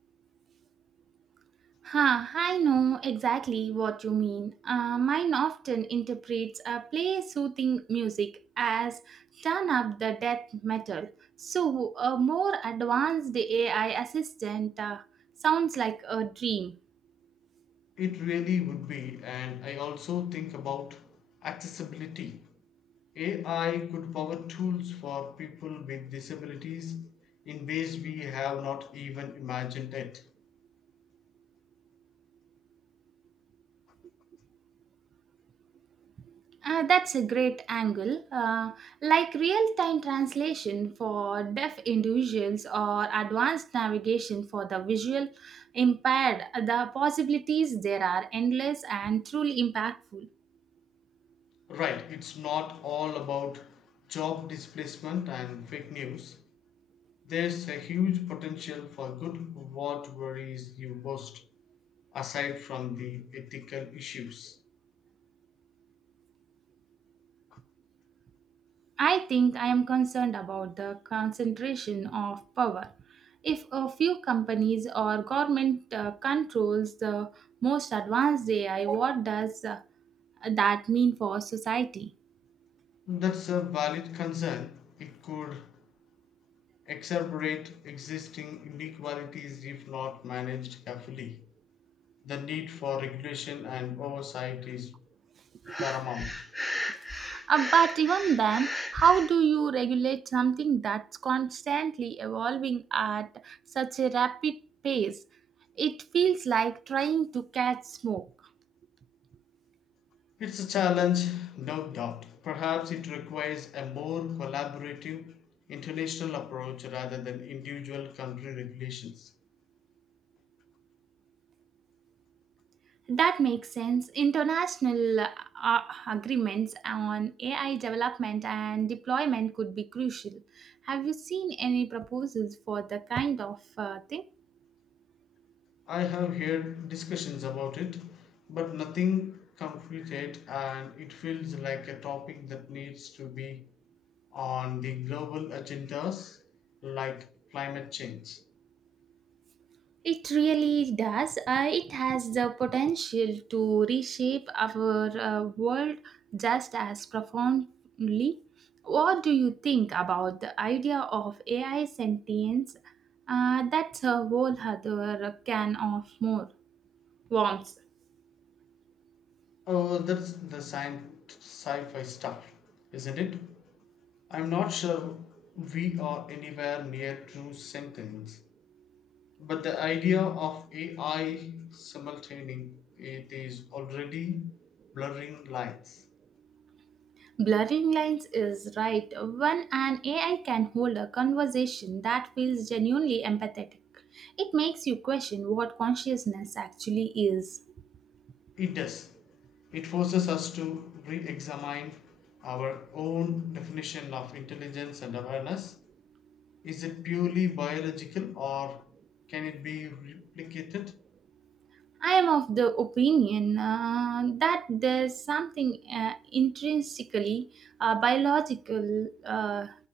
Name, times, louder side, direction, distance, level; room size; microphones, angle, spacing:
voice 1, 1.8-11.1 11.4-15.0 15.4-16.7 36.6-50.3 69.0-72.9 73.4-77.3 77.6-79.8 80.4-82.1 95.7-95.8 97.1-104.6 104.8-105.2 105.8-108.2 123.1-130.4 130.9-134.2 150.0-156.0 156.3-157.7 158.0-158.3 158.9-162.6 163.3-166.5 167.3-167.6 187.4-193.7 194.2-197.4 212.0-217.5 217.8-219.7, right 7 dB, 55° right, 0.5 m, -28 dB
voice 2, 18.0-21.1 21.4-22.5 23.2-27.2 27.5-30.2 51.7-53.8 54.1-56.4 57.2-61.4 62.1-64.6 83.1-85.7 86.9-91.4 92.2-95.0 95.8-96.4 110.4-115.4 115.7-119.3 135.9-143.7 144.3-146.4 146.8-148.4 169.7-172.6 172.9-173.6 174.3-178.4 179.4-184.6 184.9-186.0 198.6-199.2 199.7-202.1 202.4-205.8 206.6-208.9 209.3-211.0, left 9 dB, 75° left, 0.9 m, -34 dB
Breathing, 95.7-99.3, left 1 dB, 10° left, 1.6 m, -35 dB
11.0 x 5.1 x 8.4 m
cardioid pair, 90°, 0 cm